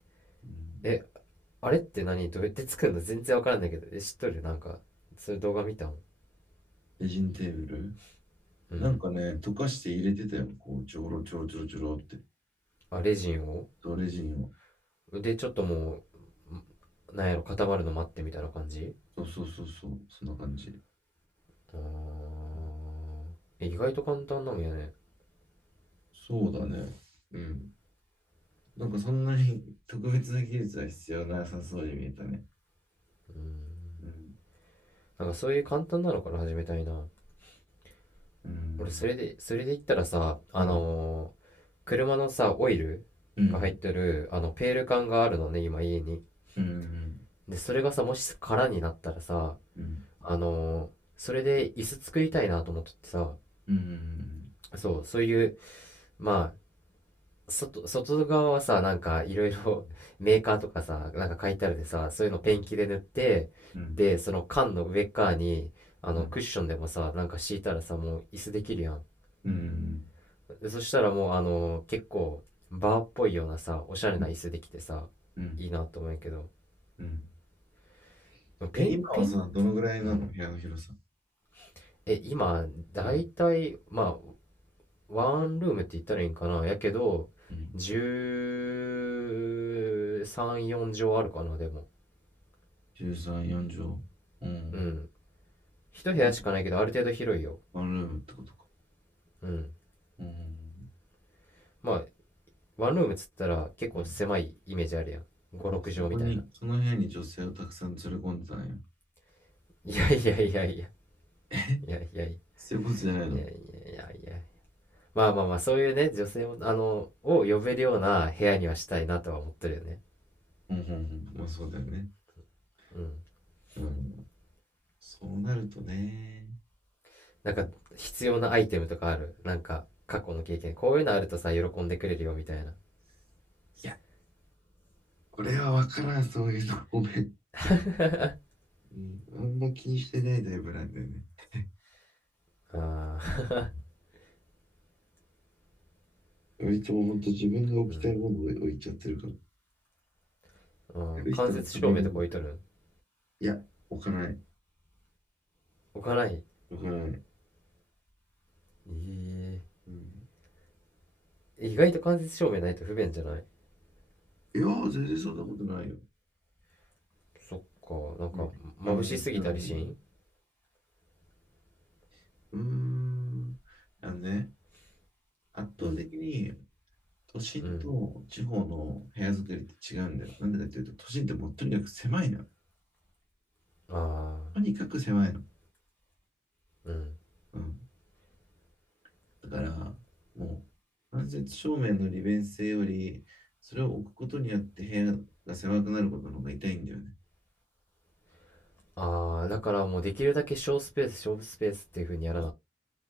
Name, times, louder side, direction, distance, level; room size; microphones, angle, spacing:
voice 1, 0.4-0.9 7.0-7.9 8.7-12.2 13.8-14.5 19.2-20.7 22.5-22.6 26.1-27.0 27.3-27.7 28.8-32.4 34.0-34.3 38.4-39.0 40.6-40.8 43.4-43.7 46.6-47.2 49.8-50.0 53.7-54.5 63.7-64.0 66.1-66.3 69.4-70.1 74.2-74.3 75.4-75.6 77.0-77.3 78.8-80.9 83.0-83.2 87.5-87.7 93.0-94.0 94.4-95.0 96.1-96.3 97.7-98.5 100.2-100.9 103.9-104.1 105.7-108.8 111.5-111.8 112.6-113.4 120.7-122.1 123.8-124.2 125.0-126.6 133.8-133.9 135.4-137.3 138.9-141.2 141.5-141.6 146.6-149.3 151.2-152.2 153.4-153.6 153.9-154.4 156.7-157.2 159.9-160.2 164.5-166.0 168.3-168.5 168.9-169.8 172.5-174.5 175.5-176.6 177.3-182.4 184.5-185.4 187.5-187.8 189.4-189.9 190.3-190.6 191.1-197.1 202.3-202.5, equal, 30° right, 1.8 m, -32 dB
voice 2, 1.6-4.8 5.2-5.9 8.7-8.9 12.9-13.6 15.1-16.0 16.5-16.6 17.1-18.9 21.7-23.3 23.6-24.9 33.3-33.7 35.2-37.0 37.4-37.5 38.8-41.3 41.9-43.0 43.5-46.2 47.5-49.5 50.2-50.9 51.2-53.3 54.7-56.5 57.5-69.0 70.6-72.4 72.7-75.0 75.6-76.5 78.6-79.4 80.0-80.2 81.5-84.3 85.1-87.2 87.7-91.8 94.7-95.1 95.9-97.5 99.4-99.7 101.8-102.1 102.8-105.2 105.5-106.3 109.8-110.9 111.9-112.3 113.3-113.4 113.8-114.4 115.1-119.9 122.9-123.2 123.7-123.8 127.1-129.8 130.1-132.7 137.5-138.3 142.7-143.7 150.9-152.5 156.0-156.4 158.9-159.6 161.6-163.4 167.5-167.6 167.9-168.5 168.8-169.9 175.8-176.0 177.6-177.8 183.9-184.5 186.8-187.1 199.0-202.5, right 1 dB, 10° left, 0.7 m, -30 dB
4.3 x 2.1 x 2.4 m
head